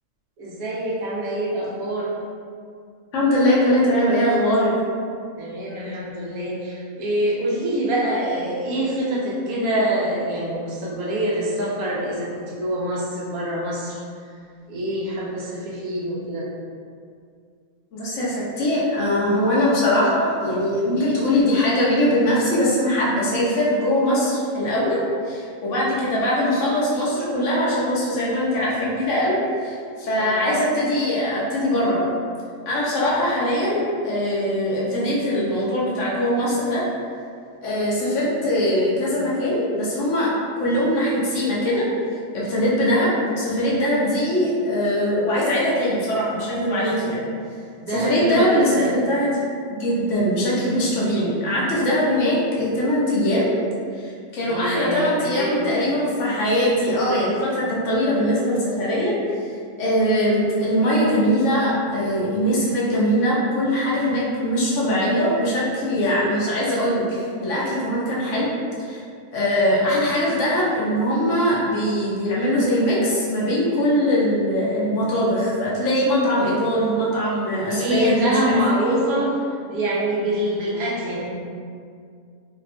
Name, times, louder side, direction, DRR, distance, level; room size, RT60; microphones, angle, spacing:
voice 1, 0.4-2.1 5.4-14.0 14.7-16.5 30.1-30.5 47.8-49.0 54.4-55.7 77.7-79.4 79.7-81.3, right 1 dB, 85° right, -5 dB, 1.1 m, -25 dB
voice 2, 3.1-4.7 17.9-29.4 29.6-32.1 32.7-36.9 37.6-41.9 42.3-47.2 47.9-49.4 49.7-53.5 54.0-59.1 59.8-68.5 68.8-69.0 69.3-78.4 78.8-79.0, equal, 65° left, -6 dB, 0.9 m, -21 dB
3.5 x 2.2 x 2.4 m, 2.2 s
omnidirectional pair, 1.5 m